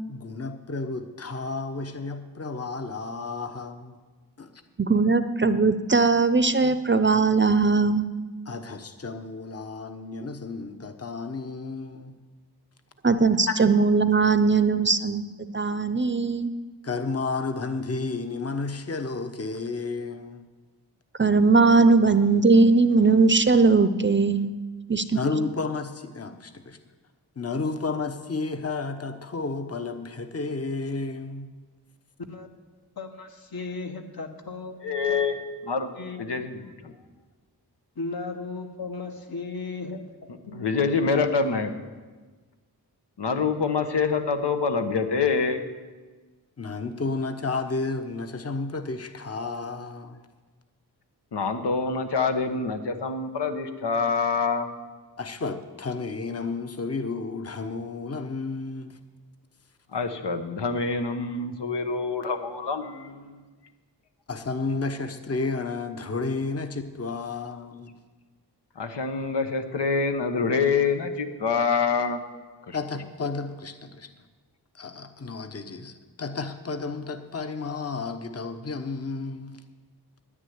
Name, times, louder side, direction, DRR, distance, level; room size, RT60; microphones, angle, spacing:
voice 1, 0.1-3.9 4.4-4.6 8.5-12.1 13.5-13.6 16.8-20.4 25.1-26.8 27.4-31.5 46.6-50.2 55.2-59.0 64.3-68.0 72.7-74.1 74.7-79.6, left 3 dB, 35° left, 9 dB, 1.0 m, -32 dB
voice 2, 4.8-8.0 13.0-15.2 15.5-16.5 21.2-24.5 24.9-25.0, right 4 dB, 30° right, 11 dB, 0.6 m, -19 dB
voice 3, 33.0-35.2 35.9-36.5 37.9-40.8, left 3 dB, 65° left, 5 dB, 1.6 m, -36 dB
voice 4, 34.8-35.3 35.6-35.9 36.2-36.9 40.5-41.7 43.2-45.6 51.3-54.7 59.9-63.4 68.8-72.2 72.7-72.8, left 5 dB, 85° left, 6 dB, 1.3 m, -26 dB
10.5 x 10.0 x 9.4 m, 1.4 s
wide cardioid pair, 90°, 40 cm